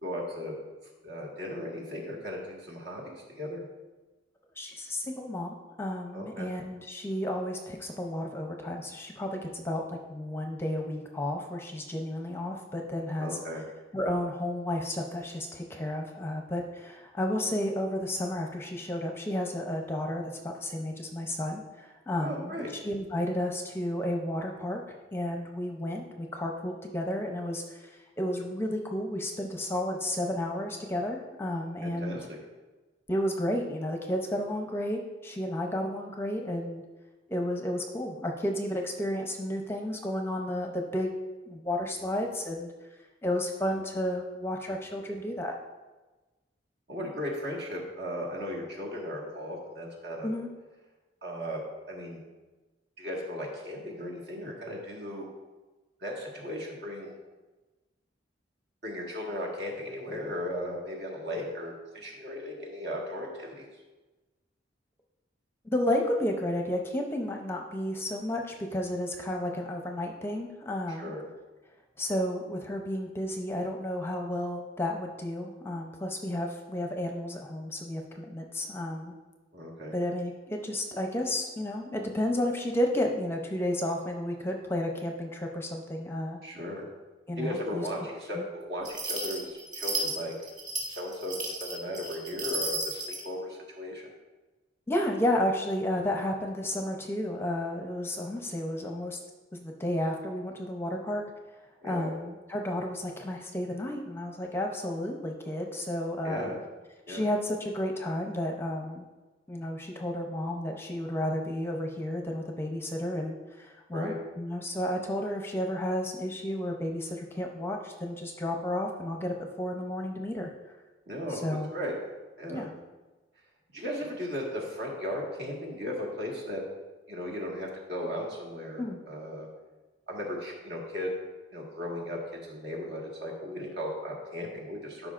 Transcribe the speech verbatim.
go out to uh, dinner or anything, or kind of do some hobbies together? She's a single mom, um, Okay. and she always picks up a lot of overtime, so she probably gets about like one day a week off where she's genuinely off, but then has Okay. her own home life stuff that she has to take care of. Uh, but I will say over the summer after she showed up, she has a, a daughter that's about the same age as my son. Oh, Um, great. she invited us to a water park and we went, we carpooled together and it was it was really cool. We spent a solid seven hours together. Um, and Fantastic. it was great. You know, the kids got along great. She and I got along great, and it was it was cool. Our kids even experienced some new things going on the the big water slides, and it was fun to watch our children do that. Well, what a great friendship. Uh, I know your children are involved, and that's kind of, Mhm. uh, I mean, do you guys go like camping or anything, or kind of do that situation? Bring bring your children out camping anywhere, or uh, maybe on a lake or fishing or anything? Any outdoor activities? The lake would be a great idea. Camping might not be so much because it is kind of like an overnight thing. Um, Sure. So with her being busy, I don't know how well that would do. Um, plus we have we have animals at home, so we have commitments. Um, Okay. but I mean, it just I guess you know it depends on if she did get you know two days off. Maybe we could plan a camping trip or something. Uh, Sure. you Do you guys know, ever use watch each other, watch each other's children, like so and so can spend the night over here, or the sleepover situation? Yeah, yeah, actually, uh, that happened this summer too. Uh, it was, I want to say it was almost, it was the day after we went to the water park. Yeah. Um, her daughter was like, "Can I stay the night?" And I was like, "Absolutely, kid." So uh, Yeah. she Yeah. had such a great time that, um, you know, she told her mom that she would rather be over here than with a babysitter. And Right. well, you know, so I told her if she ever has an issue where a babysitter can't watch, then just drop her off and I'll get up at four in the morning to meet her. No, that's So, great. Yeah. yeah. Did you guys ever do the the front yard camping? Do you have a place that, you know, you don't have to go out somewhere? Mm. Uh, I remember, you know, kid, you know, growing up, kids in the neighborhood, it's like, well, we didn't go out camping. We just throw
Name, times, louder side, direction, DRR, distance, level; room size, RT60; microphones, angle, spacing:
voice 1, 0.0-0.5 1.0-3.7 6.1-6.5 13.2-13.6 22.2-22.7 31.8-32.4 46.9-50.4 51.2-51.6 51.9-52.2 53.0-55.3 56.0-57.2 58.8-63.7 70.9-71.2 79.5-79.9 86.4-86.8 87.4-90.3 90.9-94.1 101.8-102.2 106.2-106.6 107.1-107.2 113.9-114.1 121.1-121.9 122.4-122.6 123.7-126.6 127.1-129.5 130.1-131.1 131.5-135.1, left 1 dB, 60° right, -2 dB, 1.6 m, -36 dB
voice 2, 4.6-13.4 13.9-24.8 25.1-32.2 33.1-36.8 37.3-41.1 41.5-42.7 43.2-45.5 50.2-50.5 65.6-71.1 72.0-79.1 79.9-86.4 87.3-87.9 88.3-88.5 94.9-99.2 99.5-101.2 101.8-106.5 107.1-109.1 109.5-120.5 121.3-121.7 122.5-122.7 128.8-129.0, left 1 dB, 15° left, 2 dB, 0.6 m, -32 dB
sound 1, 88.8-93.2, right 2 dB, 40° right, 1.6 m, -34 dB
12.5 x 5.3 x 2.5 m, 1.2 s
head